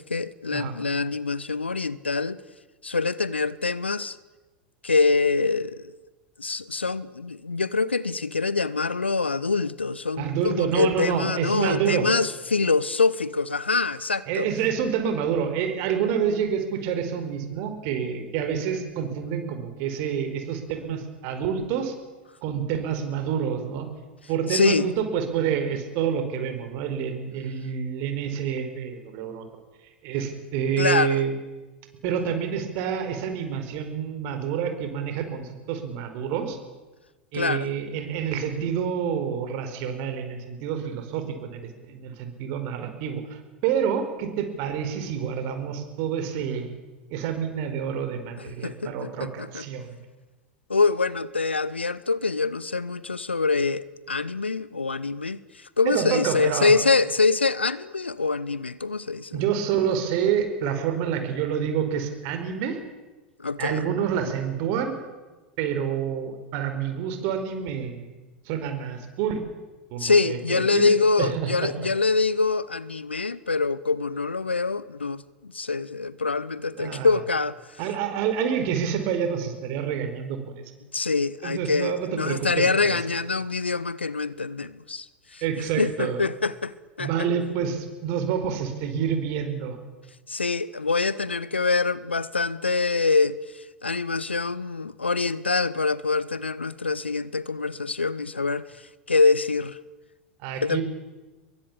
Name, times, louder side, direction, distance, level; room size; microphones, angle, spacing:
voice 1, 0.0-2.4 2.8-4.2 4.8-5.8 6.4-14.5 24.5-24.9 30.8-31.2 37.3-37.7 48.6-49.1 49.4-49.6 50.7-59.3 63.4-63.8 70.0-77.6 80.9-85.1 85.3-85.4 85.8-87.3 90.3-98.6 99.1-99.8 100.6-100.8, left 4 dB, 80° left, 0.9 m, -25 dB
voice 2, 10.2-12.1 14.3-21.9 22.4-23.9 24.3-29.4 30.0-31.3 32.0-36.6 37.3-46.7 47.1-50.0 55.8-56.7 59.3-62.8 63.6-64.9 65.6-68.1 68.4-69.4 69.9-71.9 76.7-77.1 77.8-80.6 81.4-82.9 85.4-86.2 87.0-89.8 100.4-100.8, right 8 dB, 45° right, 4.7 m, -28 dB
24.0 x 22.5 x 8.7 m
figure-of-eight pair, 85°, 6 cm